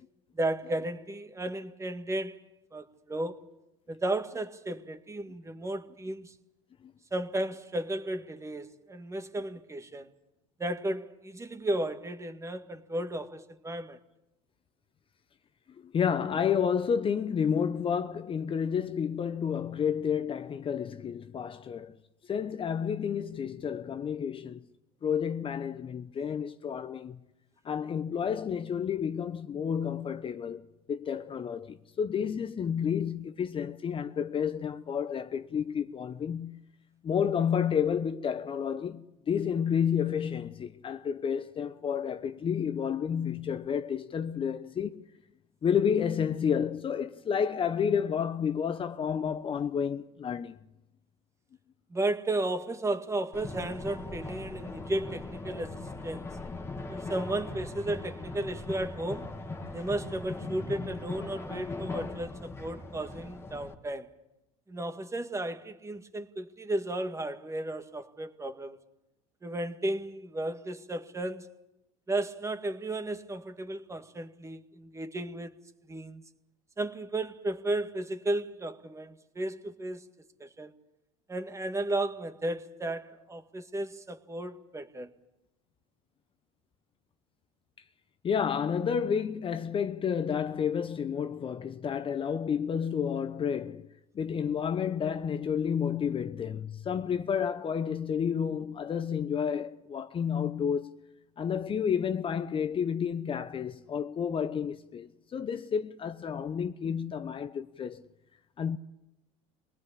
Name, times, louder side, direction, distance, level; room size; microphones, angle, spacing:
voice 1, 0.3-2.4 2.7-3.5 3.9-6.3 7.1-10.1 10.6-14.0 51.9-56.4 56.9-59.4 59.7-64.1 64.7-68.8 69.4-71.5 72.1-75.6 75.9-76.2 76.8-80.1 80.4-80.7 81.3-85.1, right 1 dB, 15° right, 2.0 m, -34 dB
voice 2, 15.8-22.0 22.2-24.6 25.0-27.2 27.6-36.6 37.0-45.0 45.6-50.6 88.2-93.9 94.1-101.0 101.4-108.1 108.6-108.8, left 7 dB, 30° left, 0.9 m, -30 dB
sound 1, 53.3-63.7, left 3 dB, 15° left, 2.6 m, -39 dB
24.0 x 19.5 x 8.5 m
supercardioid pair, 95°, 17 cm